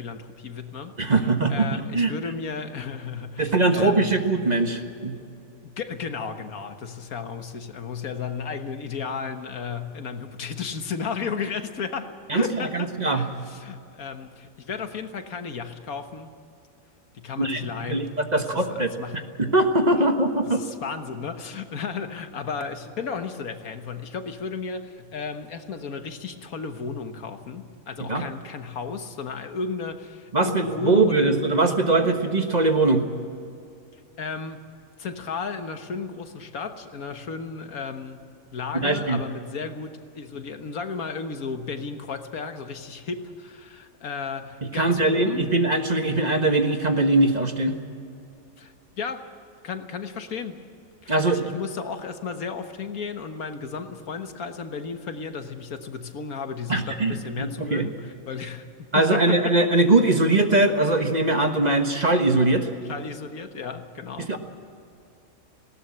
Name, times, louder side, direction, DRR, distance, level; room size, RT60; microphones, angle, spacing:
voice 1, 0.0-4.2 5.6-16.3 17.1-19.2 20.5-31.6 32.0-32.1 34.2-34.6 35.0-38.2 38.5-45.5 48.6-49.3 49.6-50.6 51.0-58.7 58.9-59.6 62.9-64.4, left 5 dB, 90° left, 7 dB, 1.8 m, -34 dB
voice 2, 1.0-2.1 3.4-5.1 12.3-12.4 12.7-13.2 17.4-18.9 19.4-20.6 28.1-28.2 30.3-33.0 38.8-39.2 44.7-47.8 51.1-51.4 56.7-57.9 58.9-62.7 64.2-64.4, right 2 dB, 30° right, 5 dB, 1.5 m, -21 dB
19.5 x 17.0 x 8.6 m, 2.5 s
omnidirectional pair, 1.5 m